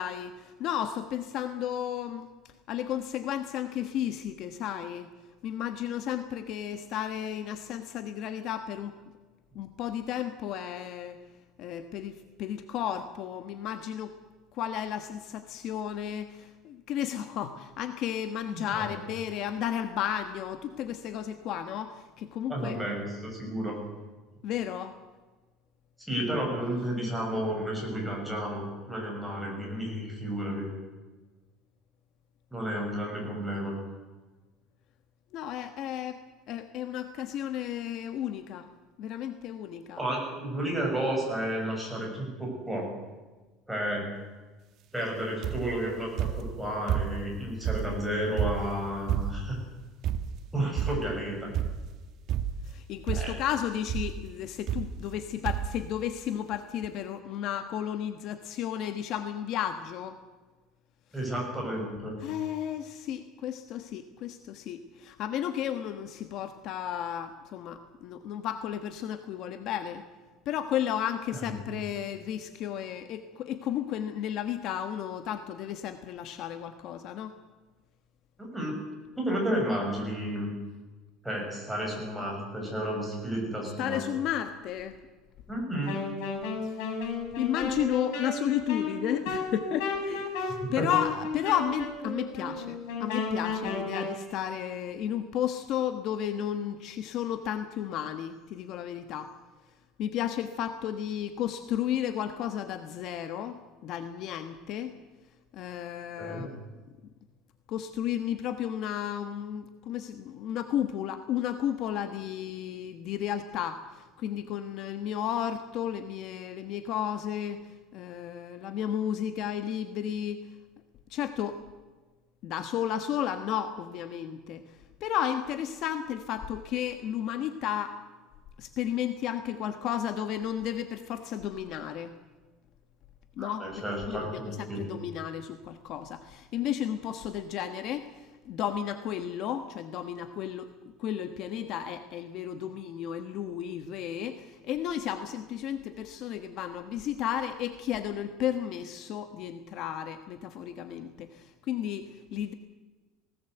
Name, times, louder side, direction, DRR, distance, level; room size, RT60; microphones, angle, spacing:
voice 1, 0.0-2.3 2.7-5.1 5.4-8.9 9.5-11.2 11.6-14.2 14.5-22.9 24.4-25.0 35.3-38.7 39.0-40.0 52.6-60.2 62.2-70.0 70.4-77.3 83.8-84.9 86.6-86.9 87.4-99.3 100.0-104.9 105.5-106.6 107.7-117.6 117.9-120.5 121.1-121.6 122.4-128.0 128.6-132.1 133.4-152.5, left 10 dB, 50° left, 9 dB, 1.3 m, -33 dB
voice 2, 18.5-18.9 22.5-23.8 26.1-30.7 32.5-33.8 40.0-42.9 43.7-44.1 44.9-49.6 50.5-51.5 53.1-53.4 61.1-62.2 71.3-71.6 78.4-78.7 79.1-80.5 81.2-84.0 85.5-85.9 90.5-90.9 106.2-106.5 133.4-134.9, equal, 5° right, -2 dB, 7.2 m, -32 dB
pasos gruesos, 45.4-45.8 46.2-47.3 47.6-49.6 50.0-50.5 50.8-51.2 51.5-52.0 52.3-52.8 53.1-53.5 53.9-54.2 54.7-55.2 55.4-55.8 56.5-56.6 56.8-56.9, right 9 dB, 45° right, 1.3 m, -31 dB
Wind instrument woodwind instrument, 85.8-94.2, left 4 dB, 75° left, 7.6 m, -33 dB
19.0 x 18.5 x 8.0 m, 1.3 s
cardioid pair, 160°, 0 cm